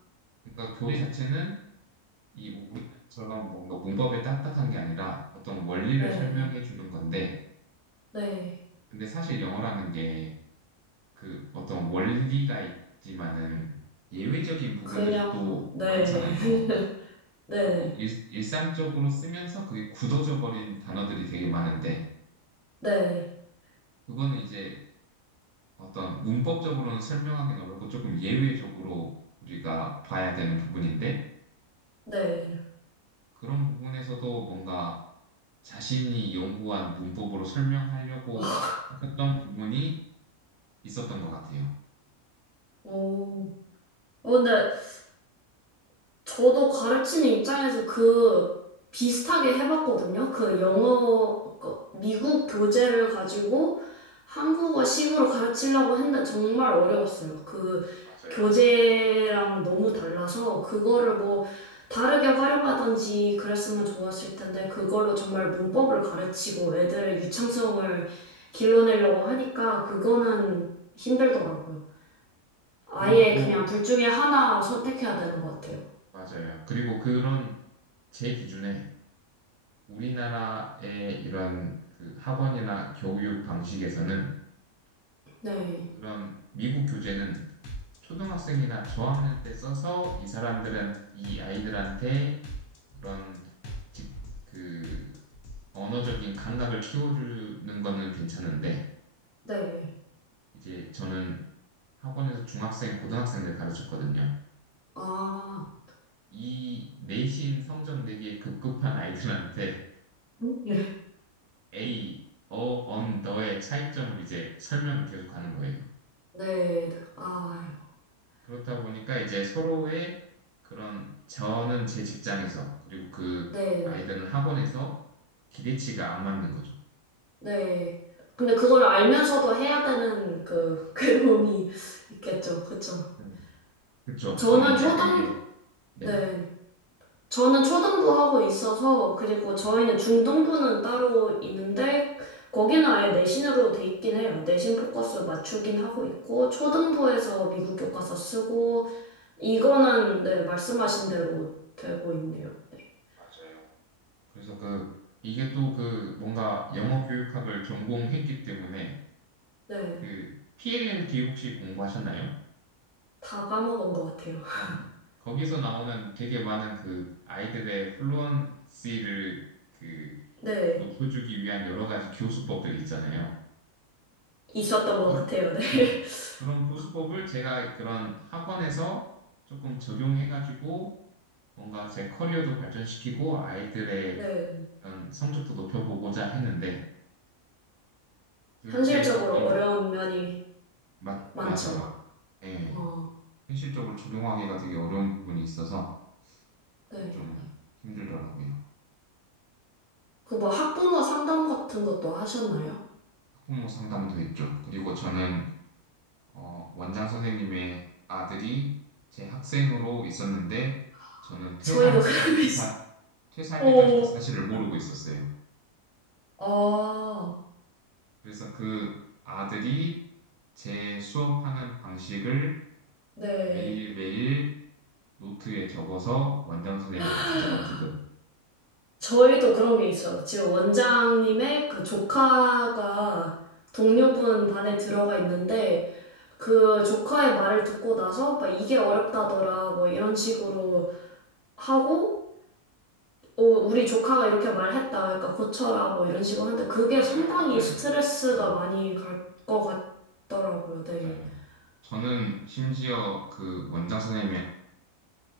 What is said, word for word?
그러니까 교리 자체는 이 우리처럼 뭔가 문법에 딱딱한 게 아니라 어떤 원리를 네. 설명해 주는 건데 네. 근데 사실 영어라는 게 그 어떤 원리가 있지만은 예외적인 부분이 또 네. 많잖아요. 네. 일, 일상적으로 쓰면서 그게 굳어져 버린 단어들이 되게 많은데 네. 그거는 이제 어떤 문법적으로는 설명하기는 어렵고 조금 예외적으로 우리가 봐야 되는 부분인데 네. 그런 부분에서도 뭔가 자신이 연구한 문법으로 설명하려고 했던 부분이 있었던 것 같아요. 오, 근데 저도 가르치는 입장에서 그 비슷하게 해봤거든요. 그 영어 그 미국 교재를 가지고 한국어식으로 가르치려고 했는데 정말 어려웠어요. 그 교재랑 너무 달라서 그거를 뭐 다르게 활용하든지 그랬으면 좋았을 텐데 그걸로 정말 문법을 가르치고 애들의 유창성을 길러내려고 하니까 그거는 힘들더라고요. 아예 그냥 둘 중에 하나 선택해야 되는 것 같아요. 맞아요. 그리고 그런 제 기준에 우리나라의 이런 그 학원이나 교육 방식에서는 네. 그런 미국 교재는 초등학생이나 저학년 때 써서 이 사람들은 이 아이들한테 그런 그 언어적인 감각을 키워주는 거는 괜찮은데 네. 이제 저는 학원에서 중학생, 고등학생들 가르쳤거든요. 아. 이 내신 성적 내기에 급급한 아이들한테 응? A, 어, 언, 너의 차이점을 이제 설명을 계속 하는 거예요. 네. 아. 그렇다 보니까 이제 서로의 그런 저는 제 직장에서 그리고 그 네. 아이들은 학원에서 기대치가 안 맞는 거죠. 네. 근데 그걸 알면서도 해야 되는 그 괴로움이 있겠죠. 그렇죠. 그렇죠. 저는 초등 네. 네. 저는 초등부 하고 있어서 그리고 저희는 중등부는 따로 있는데 거기는 아예 내신으로 돼 있긴 해요. 내신 포커스 맞추긴 하고 있고 초등부에서 미국 교과서 쓰고 이거는 네, 말씀하신 대로 되고 있네요. 네. 맞아요. 그래서 그 이게 또 그 뭔가 영어 교육학을 전공했기 때문에 네. 그 피엘엘티 혹시 공부하셨나요? 다 까먹은 것 같아요. 거기서 나오는 되게 많은 그 아이들의 플루언시를 그 네. 높여주기 위한 여러 가지 교수법들이 있잖아요. 있었던 것 같아요. 네. 그런 교수법을 제가 그런 학원에서 조금 적용해가지고 뭔가 제 커리어도 발전시키고 아이들의 네. 성적도 높여보고자 했는데 현실적으로 네. 어려운 면이 맞, 많죠. 네. 어. 현실적으로 적용하기가 되게 어려운 부분이 있어서 네. 좀 힘들더라고요. 그 뭐 학부모 상담 같은 것도 하셨나요? 학부모 상담도 했죠. 그리고 저는 어, 원장 선생님의 아들이 제 학생으로 있었는데 저는 퇴사하기 전에 사실을 모르고 있었어요. 아. 그래서 그 아들이 제 수업하는 방식을 네. 매일매일 노트에 적어서 원장 선생님한테 가져가지고 저희도 그런 게 있어요. 지금 원장님의 그 조카가 동료분 반에 들어가 있는데 그 조카의 말을 듣고 나서 막 이게 어렵다더라 뭐 이런 식으로 하고 어, 우리 조카가 이렇게 말했다 그러니까 고쳐라 뭐 이런 식으로 하는데 그게 상당히 스트레스가 많이 갈 것 같더라고요. 네. 저는 심지어 그 원장 선생님의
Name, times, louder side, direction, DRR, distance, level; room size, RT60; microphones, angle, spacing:
voice 1, 0.5-1.5 2.3-5.2 5.4-7.3 8.9-10.3 11.2-12.7 13.0-13.7 14.1-16.7 17.6-22.0 24.1-24.8 25.8-29.1 29.4-31.2 33.4-35.0 35.6-38.5 39.2-39.9 40.8-41.7 54.3-54.5 58.1-58.5 71.4-71.5 73.0-73.6 76.1-77.5 78.1-78.9 79.9-81.7 82.0-84.3 85.9-87.4 88.1-92.3 92.9-93.4 93.9-94.1 94.5-95.1 95.7-98.8 100.6-101.4 102.0-104.3 106.3-109.8 111.7-112.2 112.5-115.8 118.5-120.1 120.7-123.5 123.8-124.9 125.5-126.7 133.2-133.4 134.1-135.3 136.0-136.2 139.6-139.7 153.2-153.7 154.3-154.9 155.2-159.0 160.0-160.3 160.6-162.3 164.5-164.9 165.3-169.4 169.8-170.2 170.8-173.3 175.0-175.3 175.7-175.8 176.4-179.0 179.5-180.9 181.6-184.2 184.8-186.8 188.6-189.6 191.0-191.9 192.4-192.8 193.5-195.9 197.0-197.5 197.8-198.5 203.5-205.5 206.3-207.8 208.1-208.7 209.1-210.7 211.2-212.1 212.4-212.7 213.3-215.3 216.8-216.9 218.2-218.9 219.3-220.0 220.6-222.5 223.5-224.4 225.2-227.9 246.9-247.8 248.3-248.5 250.9-251.3 251.8-254.4, right 2 dB, 75° right, -3 dB, 1.0 m, -31 dB
voice 2, 6.0-6.4 8.1-8.5 14.9-16.8 17.5-17.9 22.8-23.3 32.1-32.6 38.3-38.8 42.8-43.5 44.2-45.0 46.3-48.5 48.9-51.3 51.6-58.0 58.3-70.7 71.0-71.8 72.9-75.8 85.4-85.8 99.4-99.9 105.0-105.6 110.4-110.9 116.3-117.8 123.5-124.0 127.4-127.9 128.4-133.1 134.4-135.3 136.0-136.4 137.3-149.0 149.4-151.5 151.8-152.5 159.7-160.1 163.2-164.8 170.4-170.8 174.5-176.4 184.2-184.6 188.7-190.3 191.3-191.8 192.7-193.1 196.9-197.3 200.3-202.8 211.6-212.6 213.6-214.1 216.4-217.3 223.2-223.7 227.0-227.8 229.0-233.3 233.7-236.0 236.4-241.0 241.6-242.1 243.4-249.2 249.5-249.8 250.3-251.2, right 1 dB, ahead, -7 dB, 0.5 m, -24 dB
sound 1, 87.0-87.4 87.6-88.6 88.8-89.8 90.0-91.0 91.2-92.2 92.4-93.4 93.6-94.6 94.8-95.8 96.0-96.6, equal, 75° left, 1.0 m, -40 dB
3.7 x 2.2 x 2.5 m, 0.73 s
omnidirectional pair, 1.5 m